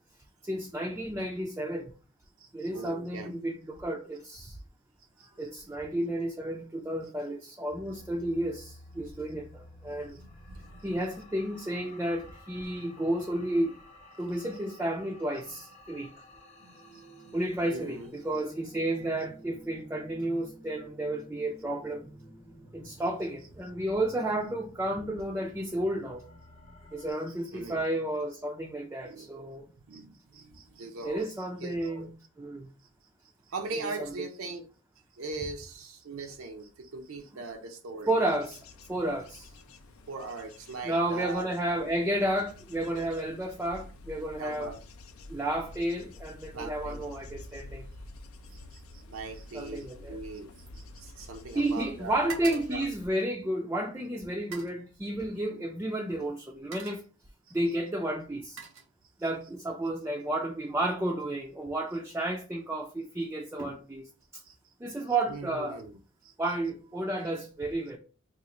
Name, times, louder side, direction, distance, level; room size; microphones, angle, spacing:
voice 1, 0.4-1.9 2.5-4.6 5.4-10.2 10.8-13.8 14.2-16.1 17.3-22.1 22.7-26.2 26.9-29.7 31.0-32.1 32.4-32.7 33.8-34.1 38.1-38.6 38.9-39.6 40.8-44.7 45.3-47.9 49.5-50.2 51.5-57.0 57.5-58.6 59.2-64.4 64.8-65.9 66.4-68.0, right 1 dB, 10° right, 0.3 m, -32 dB
voice 2, 2.4-3.3 5.2-5.3 9.9-10.9 12.7-12.8 16.6-17.4 17.7-18.1 27.5-27.8 29.0-29.3 29.6-31.3 31.6-32.1 33.5-34.6 35.1-38.2 40.1-41.8 44.4-44.8 46.5-47.0 48.5-52.8 57.5-57.6 64.4-64.5 65.3-65.9 66.2-66.3, right 3 dB, 75° right, 0.6 m, -41 dB
sound 1, 7.7-27.1, equal, 30° left, 0.8 m, -52 dB
Bird / Insect / Wind, 38.1-53.1, left 2 dB, 80° left, 0.5 m, -49 dB
sound 2, 47.8-48.2 48.4-51.6 51.9-53.8 54.4-54.8 55.9-56.0 56.4-57.2 58.0-59.4 59.8-60.1, right 6 dB, 90° right, 1.2 m, -47 dB
3.8 x 2.4 x 3.0 m
head